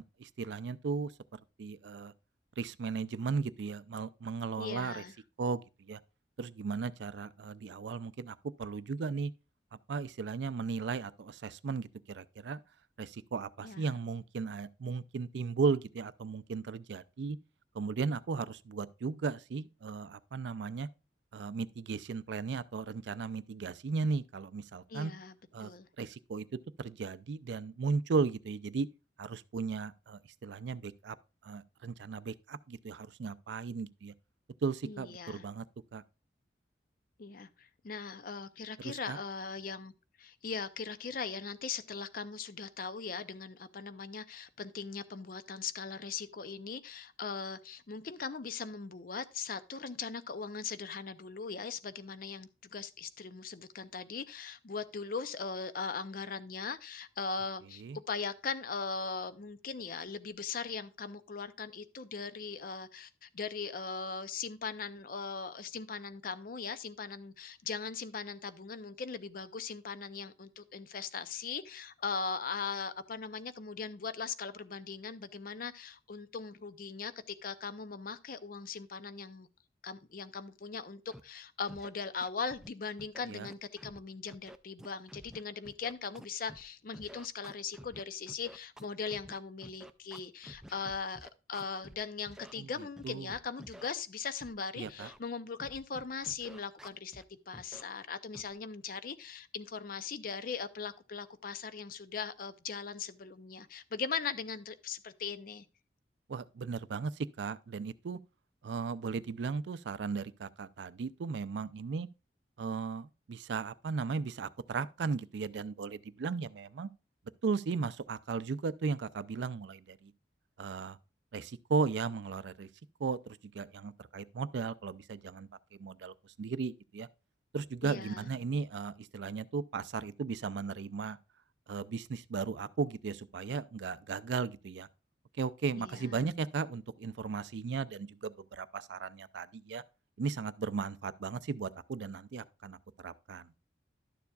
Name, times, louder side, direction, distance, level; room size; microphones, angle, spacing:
voice 1, 0.0-2.1 2.6-5.0 5.4-6.0 6.4-9.3 9.9-12.6 13.0-17.4 17.7-20.9 21.3-25.1 25.5-25.7 26.0-28.9 29.2-31.2 31.4-34.1 34.6-35.7 35.9-36.0 38.8-39.2 57.8-58.0 83.3-83.5 92.6-92.7 93.0-93.3 94.8-95.1 106.3-108.2 108.6-112.1 112.6-116.9 117.4-120.1 120.6-121.0 121.3-122.7 123.0-127.1 127.5-131.2 131.7-134.9 135.3-139.8 140.2-143.5, right 5 dB, 80° right, 0.4 m, -36 dB
voice 2, 4.6-5.1 13.6-13.9 24.9-25.3 25.6-25.9 34.8-35.4 37.2-39.9 40.2-79.5 79.8-105.7 127.8-128.3 135.7-136.1, left 5 dB, 50° left, 0.5 m, -40 dB
Scratching (performance technique), 81.1-81.2 81.7-81.9 82.2-82.7 83.0-84.0 84.3-86.6 86.9-92.0 92.3-92.5 93.0-93.9 94.4-94.5 94.8-95.2 95.6-97.2 97.5-97.8 98.3-98.5, equal, 5° right, 0.3 m, -51 dB
11.5 x 6.9 x 2.3 m
head